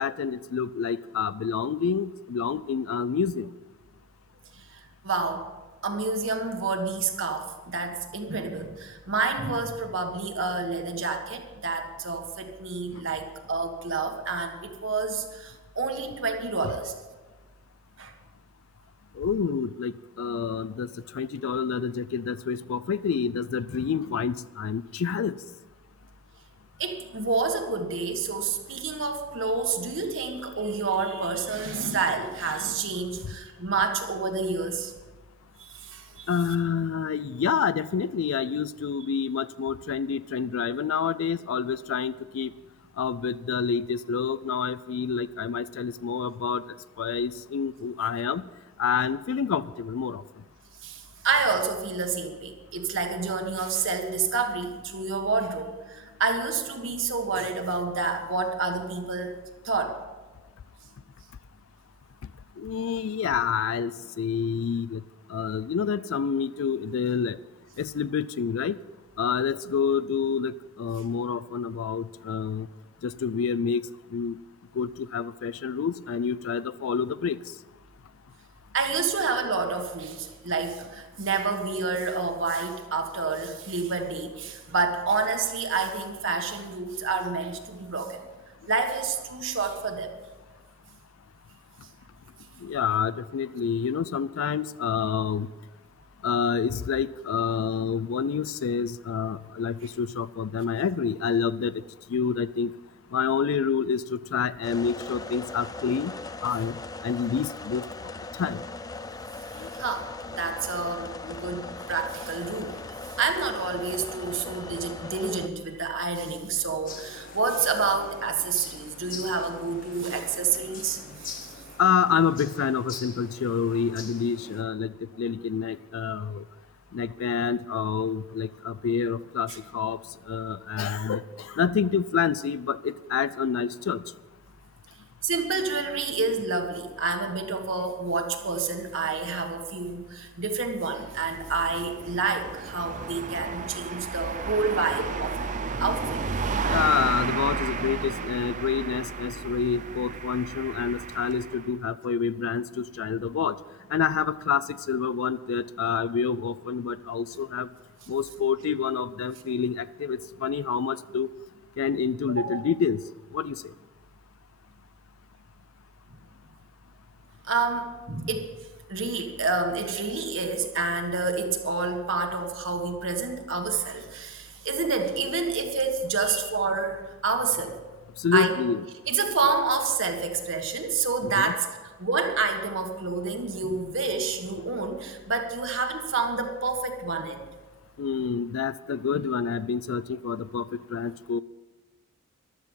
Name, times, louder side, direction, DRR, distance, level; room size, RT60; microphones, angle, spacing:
voice 1, 0.0-3.5 19.2-20.9 21.1-25.4 36.3-42.5 43.0-46.6 47.0-48.4 48.8-50.2 62.6-65.0 65.3-67.4 67.8-68.8 69.2-72.7 73.0-73.8 74.1-74.4 74.8-77.4 92.6-95.5 96.2-101.7 102.1-102.7 103.1-106.1 106.4-106.8 107.0-107.8 108.4-108.6 109.6-109.7 111.2-111.4 121.8-126.4 126.9-130.0 130.3-134.0 146.7-153.6 153.9-157.7 158.1-161.3 161.8-163.0 163.3-163.7 178.2-178.8 181.2-181.5 188.0-191.4, left 6 dB, 80° left, 17 dB, 0.4 m, -28 dB
voice 2, 4.7-5.4 5.8-16.9 18.0-18.1 26.8-34.9 35.6-36.3 50.8-59.4 59.6-60.0 78.7-88.2 88.7-90.1 109.5-112.8 113.2-121.4 135.2-146.2 162.3-162.7 167.4-168.5 168.9-177.8 178.3-178.5 179.1-181.7 182.0-187.4, right 4 dB, 65° right, 5 dB, 1.6 m, -28 dB
sound 1, 104.6-115.5, left 3 dB, 20° left, 0.5 m, -39 dB
sound 2, 116.9-124.6, left 5 dB, 45° left, 1.4 m, -43 dB
sound 3, 141.1-151.7, right 5 dB, 40° right, 0.5 m, -32 dB
14.5 x 12.0 x 5.6 m, 1.3 s
head